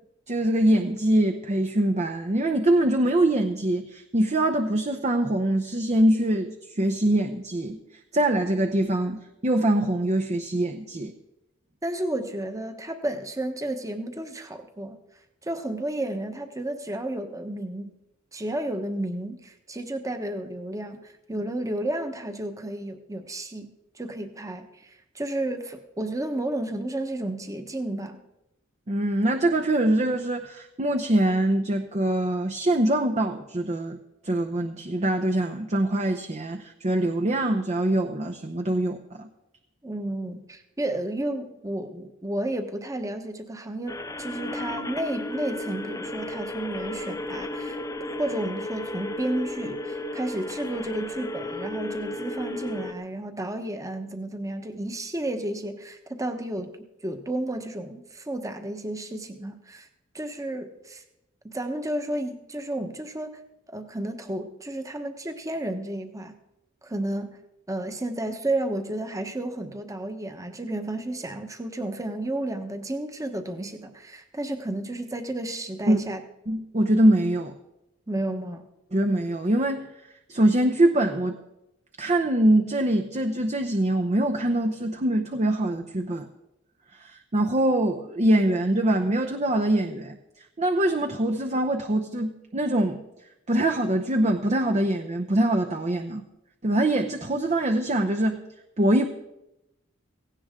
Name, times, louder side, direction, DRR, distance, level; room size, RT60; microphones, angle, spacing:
voice 1, 0.3-7.8 8.1-11.1 28.9-34.0 34.2-39.3 75.9-76.0 76.5-77.5 78.9-79.9 80.3-81.4 82.0-86.3 87.0-90.2 90.6-93.0 93.5-96.2 96.6-98.4 98.8-99.1, right 1 dB, 35° right, 5 dB, 0.8 m, -23 dB
voice 2, 11.8-15.0 15.4-17.9 18.3-28.2 39.8-47.8 48.2-56.8 57.0-59.9 60.1-61.0 61.4-63.4 63.7-66.3 66.8-67.4 67.7-76.2 78.1-78.6, right 1 dB, 15° right, 7 dB, 1.1 m, -32 dB
sound 1, 43.9-52.9, left 1 dB, 15° left, 0.7 m, -34 dB
16.5 x 16.5 x 3.7 m, 0.91 s
head